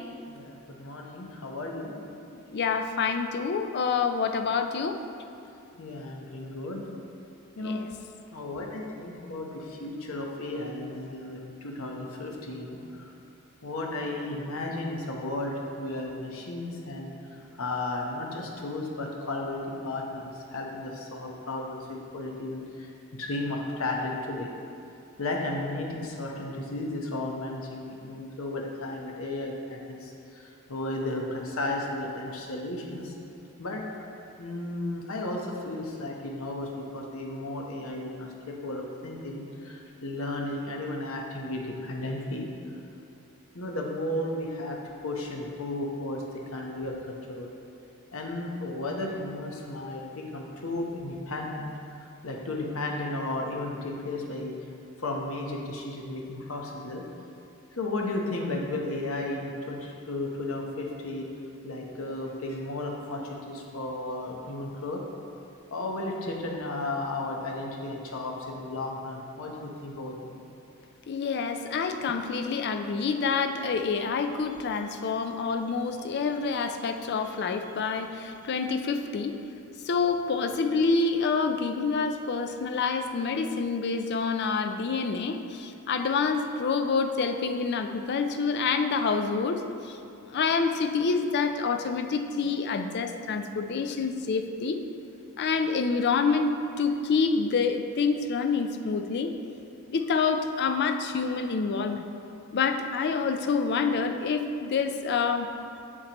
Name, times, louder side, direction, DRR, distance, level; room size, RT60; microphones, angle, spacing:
voice 1, 0.3-1.9 5.8-6.8 7.6-7.8 8.3-13.1 13.6-24.5 25.2-33.1 33.6-34.0 34.4-42.5 43.5-46.2 46.5-47.5 48.1-51.7 52.0-54.5 55.0-57.0 57.7-61.3 61.6-65.0 65.7-70.3, left 2 dB, 65° left, 0 dB, 0.9 m, -34 dB
voice 2, 2.3-5.0 7.6-7.9 71.1-79.4 79.9-89.6 90.3-94.8 95.4-96.5 96.8-99.4 99.9-102.0 102.5-105.5, left 5 dB, 50° left, 7 dB, 0.4 m, -27 dB
7.3 x 6.5 x 3.0 m, 2.6 s
head